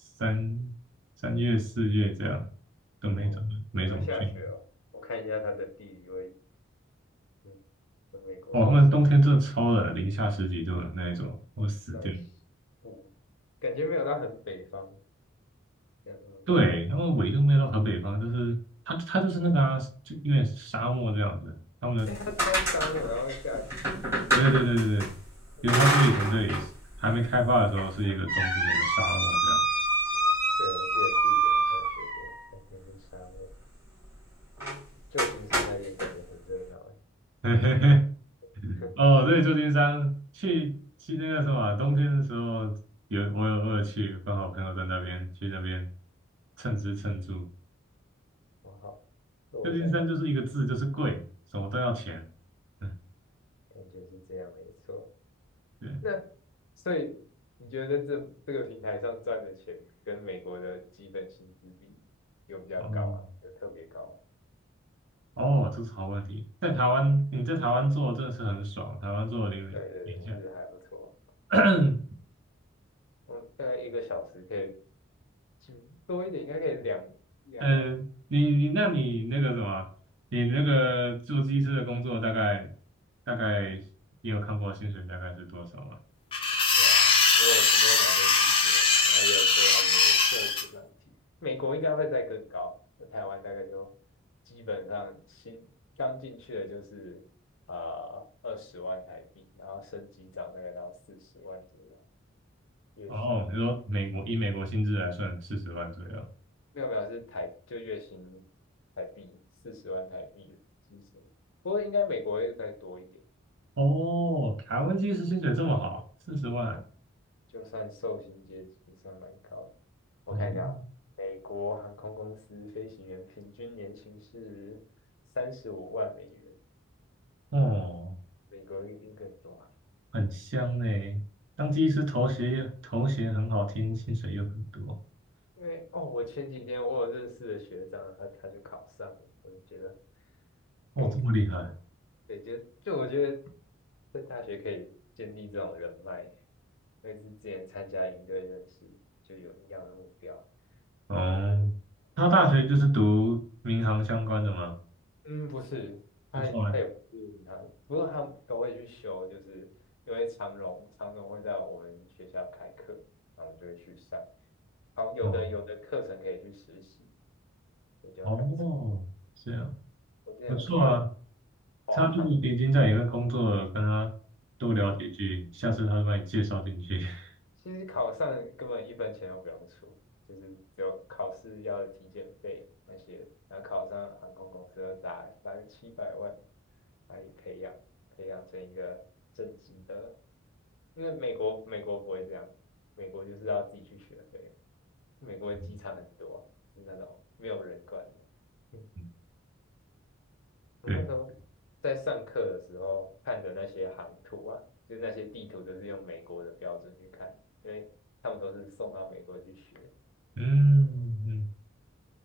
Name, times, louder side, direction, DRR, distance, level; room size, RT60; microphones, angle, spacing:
voice 1, 0.2-0.7 1.2-2.5 3.0-4.1 8.5-12.2 16.5-18.6 18.9-21.6 21.8-22.1 24.3-25.1 25.6-26.7 27.0-29.6 37.4-38.1 38.6-40.8 41.1-42.7 43.1-45.9 46.6-47.5 49.6-51.3 51.5-52.2 52.8-52.9 55.8-56.0 62.8-63.1 65.4-69.8 70.3-70.4 71.5-72.0 77.6-79.9 80.3-82.7 83.3-83.8 84.2-85.9 103.1-106.3 113.8-116.8 120.3-120.8 127.5-128.1 130.1-131.2 131.6-134.9 141.0-141.7 151.1-151.7 152.2-154.8 156.3-156.7 165.2-165.3 168.2-169.1 169.5-169.7 170.5-171.1 172.0-174.1 174.6-177.3 199.0-199.1 200.9-201.0 210.4-211.4, right 1 dB, 65° right, 5 dB, 0.6 m, -26 dB
voice 2, 3.9-4.6 4.9-6.3 7.4-7.6 8.1-8.6 11.9-12.1 12.8-13.1 13.6-15.0 16.1-16.6 22.1-23.7 25.6-25.8 30.6-32.3 32.7-33.5 35.1-36.9 38.8-38.9 48.6-48.9 49.5-50.0 53.7-55.0 56.0-56.2 56.8-57.3 57.6-62.0 62.5-64.2 69.7-71.1 73.3-74.7 75.7-77.1 77.5-77.7 86.8-90.9 91.4-92.7 93.0-93.9 94.5-95.7 96.0-97.2 97.7-102.0 103.0-103.4 106.7-108.4 109.0-109.4 109.6-110.6 110.9-111.0 111.6-113.0 117.5-119.7 120.3-120.7 121.2-124.8 125.3-126.5 128.5-129.7 135.6-139.9 141.0-141.1 142.3-143.4 144.1-144.9 145.2-146.3 147.0-149.0 149.3-150.4 151.1-151.4 155.2-156.0 156.3-159.7 160.1-163.0 163.4-164.2 165.0-166.8 168.0-168.6 170.3-170.9 171.9-172.3 176.5-176.6 177.6-179.9 180.3-186.4 187.1-187.7 188.2-189.0 189.4-190.1 191.0-192.5 193.0-193.8 194.1-194.5 195.2-196.4 196.8-198.2 198.7-198.8 200.8-201.3 201.8-204.6 204.9-207.3 207.6-207.8 208.2-209.9, left 3 dB, 80° left, 6 dB, 0.6 m, -36 dB
sound 1, 22.0-25.1 25.7-26.7 27.1-27.2 27.8-32.4 34.6-34.8 35.2-36.1, right 2 dB, 15° right, 1.5 m, -27 dB
sound 2, 86.3-90.6, left 4 dB, 25° left, 0.5 m, -21 dB
3.4 x 2.2 x 3.5 m, 0.42 s
head